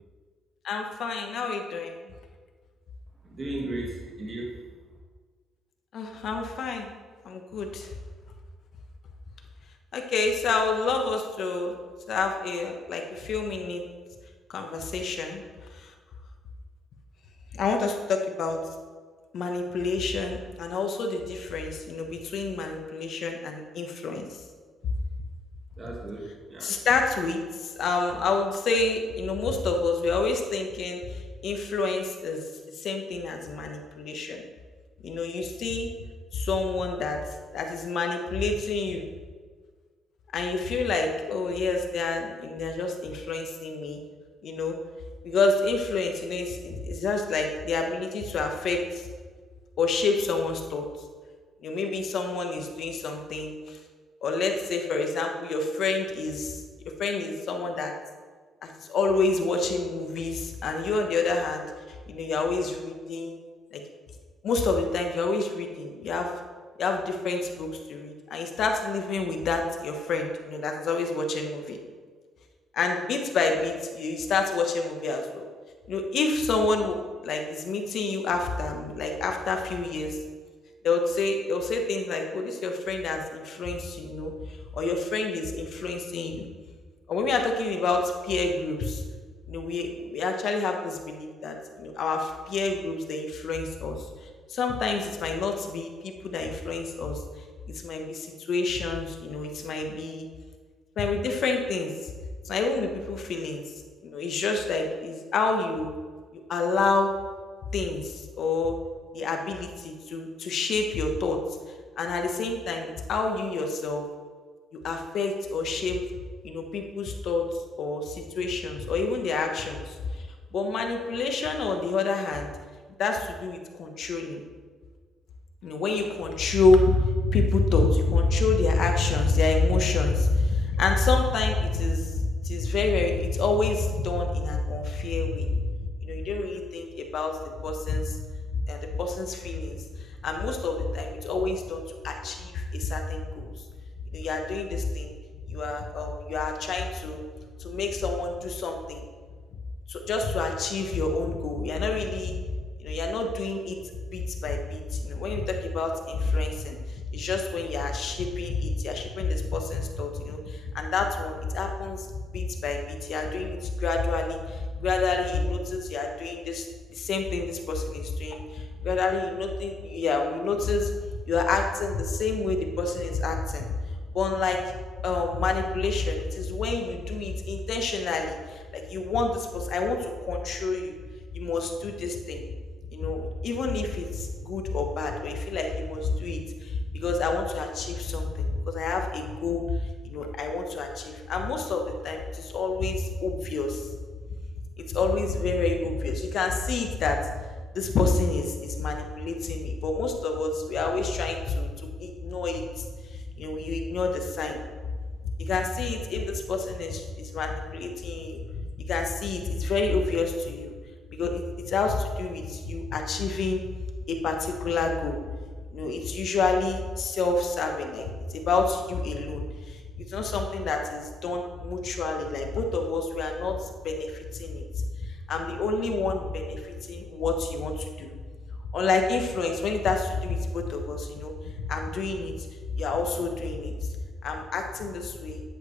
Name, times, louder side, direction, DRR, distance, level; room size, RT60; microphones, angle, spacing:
voice 1, 0.6-1.9 5.9-6.9 7.2-7.9 9.9-11.7 12.1-13.8 14.5-15.4 15.7-15.9 17.5-18.6 19.3-24.3 26.6-32.4 32.7-34.4 35.0-35.9 36.3-37.2 37.5-39.0 40.3-44.0 44.4-44.8 45.2-49.0 49.8-50.8 51.6-53.8 54.2-56.6 57.0-57.9 58.6-61.6 62.1-63.4 63.7-63.8 64.4-66.4 66.8-71.8 72.7-75.5 75.9-77.0 77.2-80.2 80.8-86.5 87.1-89.0 89.5-97.2 97.7-100.3 101.0-102.1 102.4-103.6 104.0-105.9 106.5-107.1 107.7-108.8 109.1-111.4 112.0-114.0 114.7-116.0 116.4-117.5 117.8-120.2 120.5-122.5 123.0-124.4 125.6-135.6 136.0-137.3 137.6-138.2 138.5-143.5 144.1-145.1 145.5-147.2 147.6-149.0 149.9-152.5 152.8-153.8 154.1-156.8 157.1-162.1 162.3-166.6 166.9-170.9 171.3-173.7 174.1-174.8 175.0-181.0 181.3-182.4 182.9-189.8 190.0-193.9 194.8-197.2 197.7-204.6 205.4-210.7 211.2-213.6 214.1-215.2 215.7-228.1 228.7-232.5 232.7-235.4, left 3 dB, 70° left, 4 dB, 1.2 m, -28 dB
voice 2, 3.2-4.6 25.8-26.7, right 1 dB, 35° right, -2 dB, 2.0 m, -35 dB
9.4 x 8.2 x 3.3 m, 1.5 s
cardioid pair, 90°, 0 cm